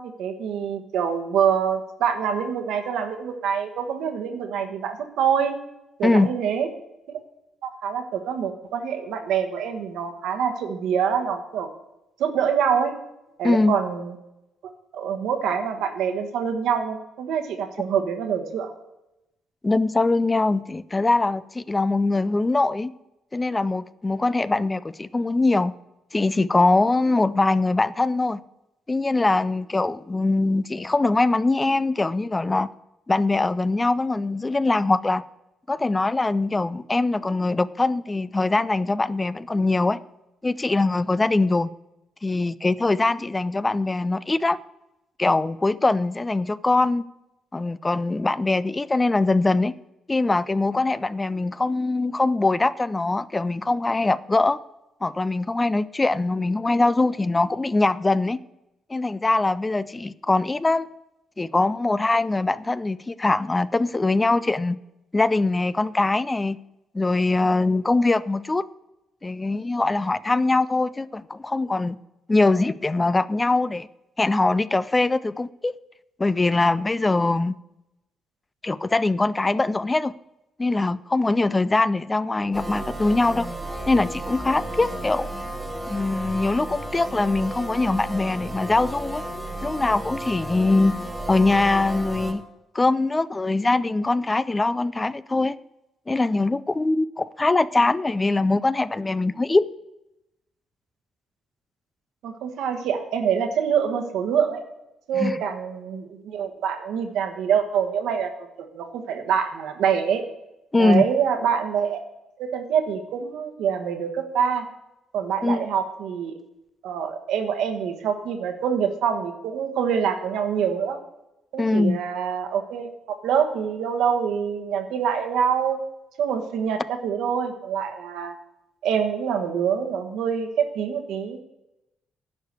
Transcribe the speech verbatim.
Như thế thì kiểu vừa bạn làm lĩnh vực này, tôi làm lĩnh vực này, tôi không biết về lĩnh vực này thì bạn giúp tôi, kiểu dạng Ừ. như thế. Thế khá là kiểu các mối quan hệ bạn bè của em thì nó khá là trộm vía, nó kiểu giúp đỡ nhau ấy. Ừ. Đấy, còn ở mỗi cái mà bạn bè đứng sau lưng nhau thôi. Không biết là chị gặp trường hợp đấy bao giờ chưa ạ? Đâm sau lưng nhau thì thật ra là chị là một người hướng nội ấy. Cho nên là mối mối quan hệ bạn bè của chị không có nhiều, chị chỉ có một vài người bạn thân thôi. Tuy nhiên là kiểu ừm, chị không được may mắn như em, kiểu như kiểu là bạn bè ở gần nhau vẫn còn giữ liên lạc, hoặc là có thể nói là kiểu em là còn người độc thân thì thời gian dành cho bạn bè vẫn còn nhiều ấy. Như chị là người có gia đình rồi thì cái thời gian chị dành cho bạn bè nó ít lắm, kiểu cuối tuần sẽ dành cho con, còn còn bạn bè thì ít, cho nên là dần dần ấy, khi mà cái mối quan hệ bạn bè mình không không bồi đắp cho nó, kiểu mình không hay gặp gỡ, hoặc là mình không hay nói chuyện, hoặc mình không hay giao du thì nó cũng bị nhạt dần ấy. Nên thành ra là bây giờ chị còn ít lắm, chỉ có một hai người bạn thân thì thi thoảng là tâm sự với nhau chuyện gia đình này, con cái này, rồi ờ, công việc một chút, để cái gọi là hỏi thăm nhau thôi, chứ còn cũng không còn nhiều dịp để mà gặp nhau, để hẹn hò đi cà phê các thứ cũng ít, bởi vì là bây giờ kiểu có gia đình con cái bận rộn hết rồi, nên là không có nhiều thời gian để ra ngoài gặp mặt các thứ nhau đâu. Nên là chị cũng khá tiếc, kiểu ừm, nhiều lúc cũng tiếc là mình không có nhiều bạn bè để mà giao du ấy, lúc nào cũng chỉ ở nhà rồi cơm nước rồi gia đình con cái thì lo con cái vậy thôi ấy. Nên là nhiều lúc cũng cũng khá là chán, bởi vì là mối quan hệ bạn bè mình hơi ít. Vâng, không sao chị ạ, em thấy là chất lượng hơn số lượng ấy, chứ càng nhiều bạn nhìn làm gì đâu, hầu như mày là kiểu nó không phải là bạn mà là bè ấy. Ừ. Đấy, là bạn bè chưa thân thiết thì cũng chỉ là mấy đứa cấp ba, còn bạn Ừ. đại học thì ờ, em bọn em thì sau khi mà tốt nghiệp xong thì cũng không liên lạc với nhau nhiều nữa, cũng chỉ Ừ. là ok, họp lớp thì lâu lâu thì nhắn tin lại với nhau, chúc mừng sinh nhật các thứ thôi, còn lại là em cũng là một đứa nó hơi khép kín một tí.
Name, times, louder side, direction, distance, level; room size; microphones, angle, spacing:
voice 1, 0.0-5.5 6.0-6.7 7.1-7.2 7.6-11.7 12.2-12.9 13.4-14.1 14.9-18.7 102.2-104.6 105.1-108.3 108.7-110.2 110.8-112.0 112.4-114.6 115.1-116.3 116.8-121.0 121.5-125.8 126.2-128.3 128.8-131.4, right 7 dB, 85° right, 1.3 m, -25 dB
voice 2, 13.4-13.8 19.6-22.9 23.3-25.7 26.1-28.4 28.9-32.7 33.1-35.2 35.7-40.0 40.4-41.7 42.2-44.6 45.2-47.0 47.5-49.7 50.1-54.6 55.0-58.4 58.9-60.9 61.4-64.8 65.1-66.6 66.9-68.6 69.2-72.0 72.3-73.9 74.2-75.7 76.2-77.6 78.6-80.1 80.6-83.5 83.9-85.3 85.9-89.2 89.6-90.9 91.3-92.4 92.7-95.6 96.1-99.6 105.2-105.4 110.7-111.0 115.4-115.7 121.6-122.0, left 2 dB, 20° left, 0.3 m, -22 dB
sound 1, 82.5-92.3, right 1 dB, ahead, 2.1 m, -33 dB
11.0 x 4.9 x 8.1 m
cardioid pair, 90°, 0 cm